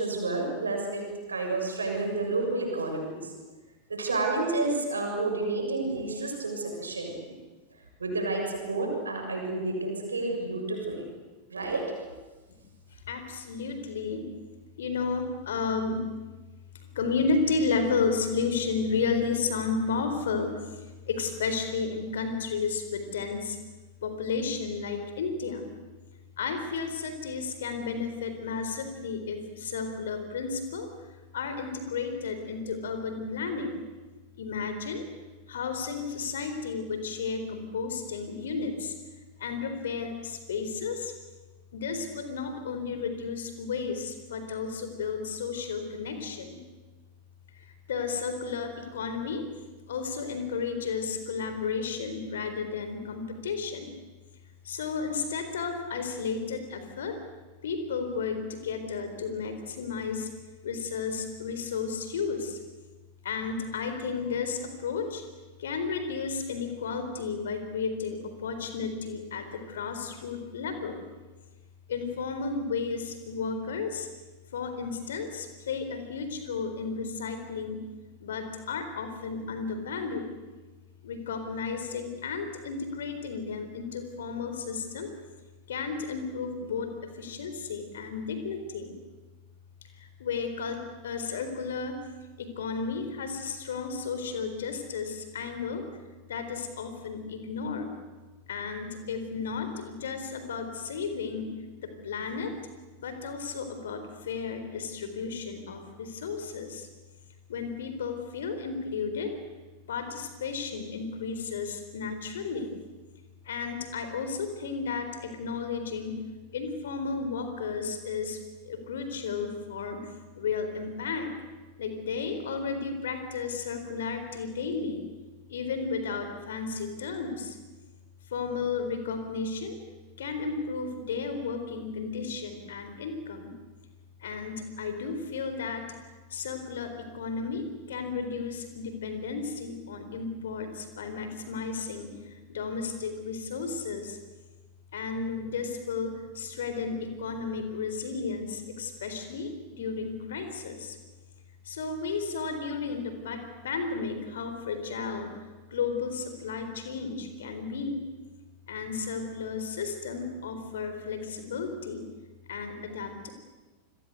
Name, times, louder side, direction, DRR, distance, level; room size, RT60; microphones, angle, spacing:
voice 1, 0.0-3.3 3.9-7.3 8.0-11.1 11.5-12.1, right 2 dB, 75° right, 2 dB, 6.9 m, -30 dB
voice 2, 13.1-14.3 14.8-16.0 17.0-23.6 24.0-25.7 26.4-30.9 31.3-33.8 34.4-35.0 35.5-38.9 39.4-41.1 41.7-46.6 47.9-49.4 49.9-53.9 54.6-57.2 57.6-60.3 60.6-62.6 63.2-65.2 65.6-71.0 71.9-74.1 74.5-77.8 78.2-80.3 81.0-85.1 85.7-88.9 90.2-92.0 92.4-95.8 96.3-97.9 98.5-101.5 101.8-102.5 103.0-106.9 107.5-109.3 109.9-112.8 113.5-116.2 116.5-120.0 120.4-121.3 121.8-125.0 125.5-127.6 128.3-129.8 130.2-133.5 134.2-135.8 136.3-142.1 142.5-144.2 144.9-151.0 151.7-155.3 155.7-158.0 158.7-162.0 162.5-163.3, left 5 dB, 60° left, 8 dB, 4.0 m, -33 dB
28.5 x 22.5 x 8.2 m, 1.2 s
figure-of-eight pair, 90°, 0 cm